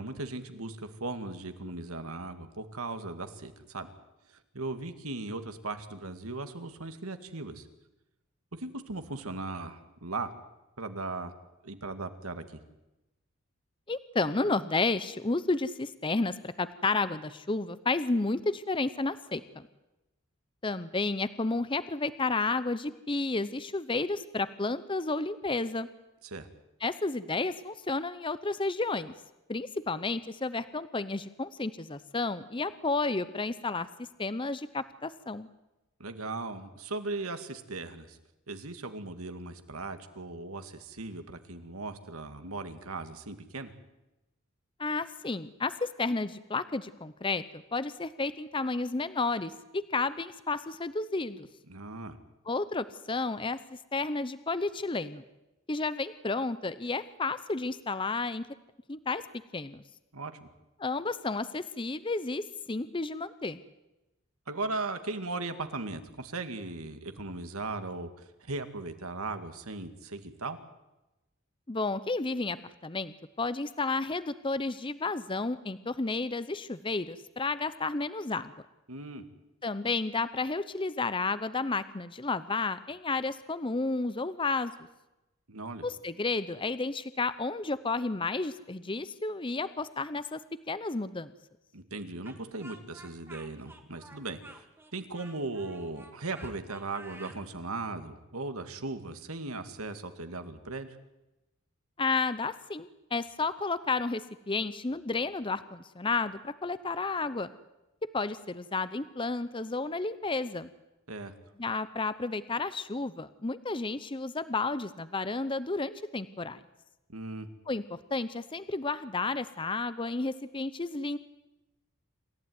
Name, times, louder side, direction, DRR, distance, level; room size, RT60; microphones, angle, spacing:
voice 1, 0.0-3.9 4.5-7.7 8.5-10.3 10.8-11.3 11.6-12.6 26.3-26.5 36.0-38.2 38.5-43.7 51.7-52.2 60.1-60.3 64.5-70.6 78.9-79.2 85.5-85.8 91.7-94.7 94.9-101.0 111.1-111.3 117.1-117.5, right 3 dB, 90° right, 8 dB, 2.2 m, -38 dB
voice 2, 13.9-19.7 20.6-25.9 26.8-29.1 29.5-35.5 44.8-51.5 52.5-55.2 55.7-58.5 58.9-59.2 59.5-59.8 60.8-63.6 71.7-78.5 79.6-84.7 85.8-90.4 90.7-91.3 102.0-107.5 108.1-110.7 111.6-116.6 117.7-121.2, left 3 dB, 25° left, 14 dB, 0.7 m, -32 dB
Speech, 92.2-97.4, right 1 dB, 10° right, 2.3 m, -51 dB
27.5 x 15.0 x 9.5 m, 0.98 s
head